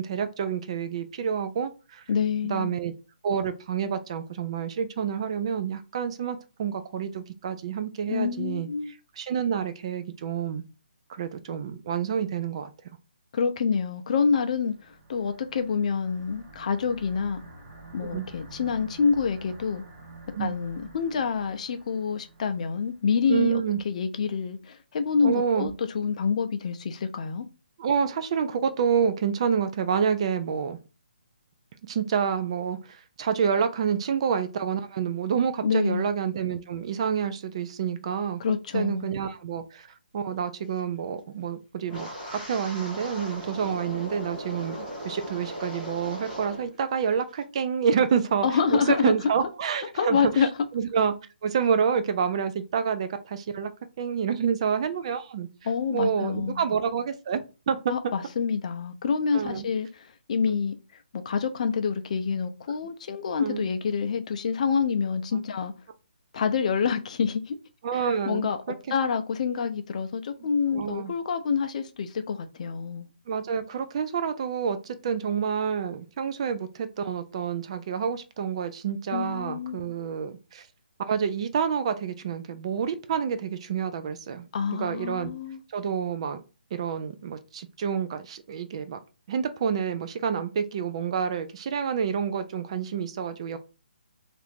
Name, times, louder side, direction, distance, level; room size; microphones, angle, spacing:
voice 1, 0.0-2.0 2.4-2.9 3.2-8.7 9.2-10.6 11.1-12.7 18.0-18.3 20.3-20.5 23.3-23.8 25.2-25.7 27.8-30.8 31.9-38.4 38.7-48.4 48.7-50.4 50.7-51.1 51.4-53.7 54.0-55.5 55.9-57.9 59.3-59.6 60.5-60.6 63.4-63.6 65.3-65.4 67.8-68.7 70.7-71.1 73.3-80.7 81.0-84.5 84.7-85.3 85.7-86.4 86.7-89.0 89.3-93.6, right 7 dB, 35° right, 0.3 m, -28 dB
voice 2, 2.1-2.7 8.1-8.9 13.3-17.4 17.9-19.8 20.4-27.5 35.6-36.1 38.4-39.2 48.4-49.1 49.9-50.5 55.7-56.6 57.9-60.8 61.1-65.7 66.3-67.6 67.9-68.6 68.9-73.1 79.1-79.8 84.5-85.6, left 6 dB, 40° left, 0.5 m, -27 dB
sound 1, 14.4-23.0, right 2 dB, 55° right, 1.1 m, -49 dB
Wind, 41.9-46.7 47.0-47.4 47.8-48.1, equal, ahead, 1.7 m, -38 dB
2.8 x 2.5 x 3.4 m
hypercardioid pair, 160°, 6 cm